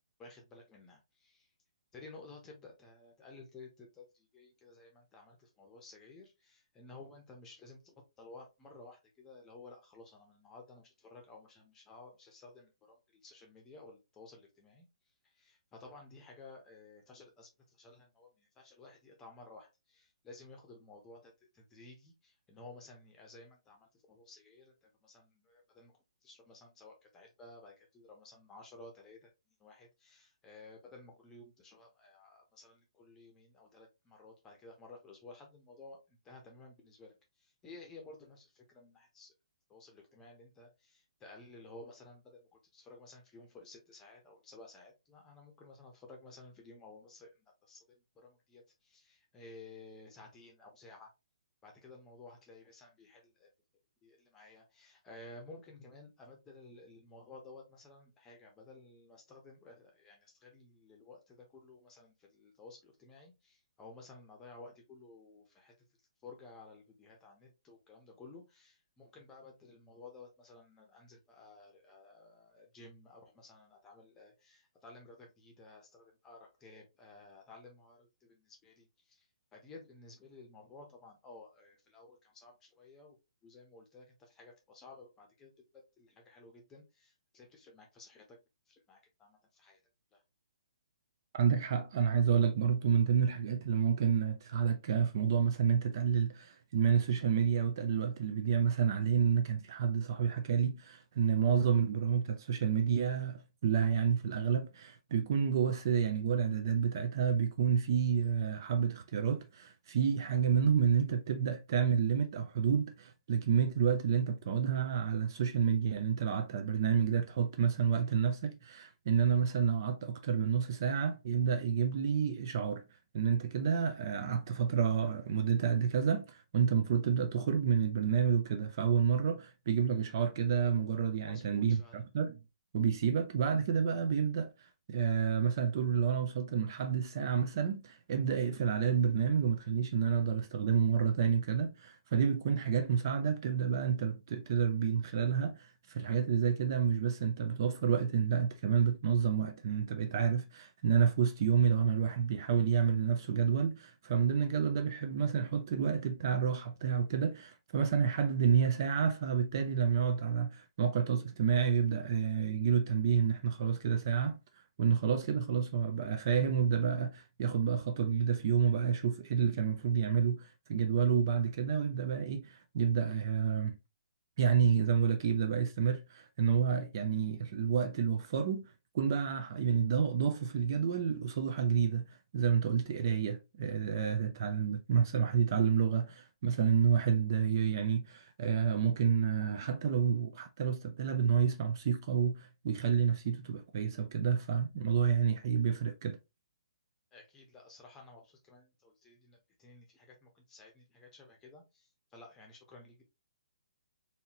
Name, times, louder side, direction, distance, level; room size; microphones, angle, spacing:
voice 1, 0.2-1.5 1.9-14.9 15.2-39.3 39.7-51.1 51.6-53.5 54.0-65.7 66.2-83.2 83.4-88.4 88.7-89.8 90.1-90.2 131.3-132.0 197.1-203.0, left 3 dB, 10° left, 0.8 m, -55 dB
voice 2, 91.3-122.8 123.1-132.4 132.7-164.4 164.8-173.8 174.4-196.2, right 7 dB, 35° right, 0.4 m, -29 dB
4.1 x 2.7 x 2.9 m
hypercardioid pair, 170°, 4 cm